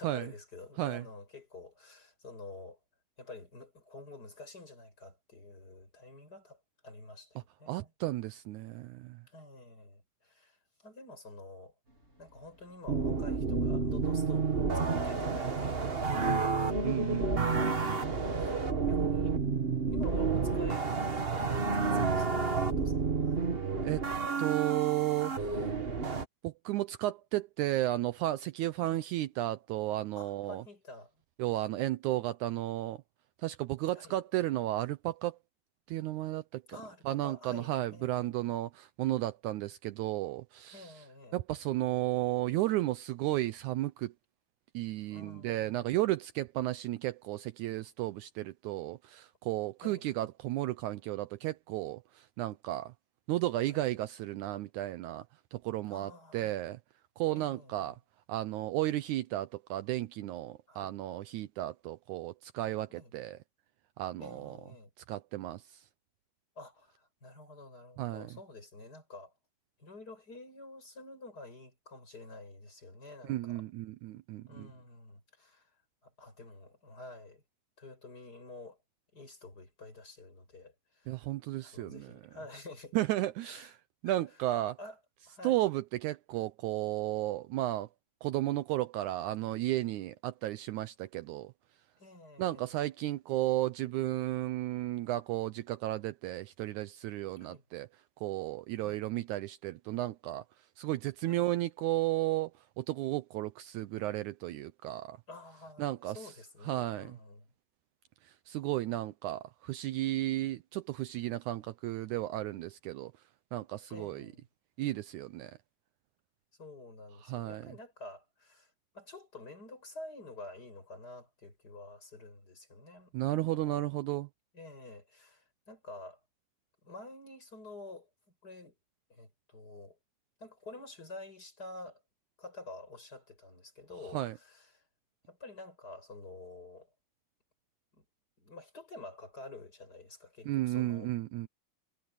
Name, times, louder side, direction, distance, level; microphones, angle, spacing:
voice 1, 0.0-2.8 3.2-7.9 9.3-10.6 10.8-11.7 12.2-16.9 18.4-18.6 18.9-19.4 19.9-23.4 25.6-25.8 28.8-29.1 30.2-31.1 34.0-34.2 36.7-38.3 40.7-41.4 45.1-45.9 49.8-50.1 53.7-53.8 55.9-56.6 57.3-57.9 60.7-60.9 62.9-63.1 64.2-64.9 66.6-69.3 69.8-73.6 74.5-75.7 76.0-77.4 77.8-78.8 79.1-81.3 81.6-83.0 83.4-83.7 84.0-84.2 84.8-85.0 85.3-85.7 92.0-92.6 97.4-97.6 98.8-99.0 101.2-101.5 105.3-107.5 113.9-114.4 116.6-123.9 124.5-126.2 126.8-128.1 128.4-128.8 129.1-130.0 130.4-132.0 132.4-134.8 135.3-136.9 137.9-138.0 138.4-141.1, left 2 dB, 30° left, 7.0 m, -49 dB
voice 2, 7.7-9.2 16.8-18.1 23.8-24.0 24.4-25.6 26.4-30.6 31.4-33.0 33.4-35.4 35.9-36.8 37.0-41.0 41.3-44.1 44.7-52.9 53.3-55.2 55.5-56.8 57.2-58.0 58.3-63.4 64.0-64.6 65.1-65.8 68.0-68.3 73.2-74.7 81.1-82.2 82.9-83.8 84.0-84.8 85.4-87.9 88.2-91.5 92.4-97.9 98.2-100.4 100.8-102.5 102.8-105.2 105.8-106.3 106.7-107.2 108.2-113.1 113.5-114.3 114.8-115.6 117.3-117.7 123.1-124.3 134.1-134.3 140.5-141.5, right 16 dB, 80° right, 1.9 m, -33 dB
sound 1, 11.8-23.8, equal, 20° right, 4.9 m, -64 dB
sound 2, 12.9-26.2, right 4 dB, 45° right, 0.7 m, -30 dB
omnidirectional pair, 3.7 m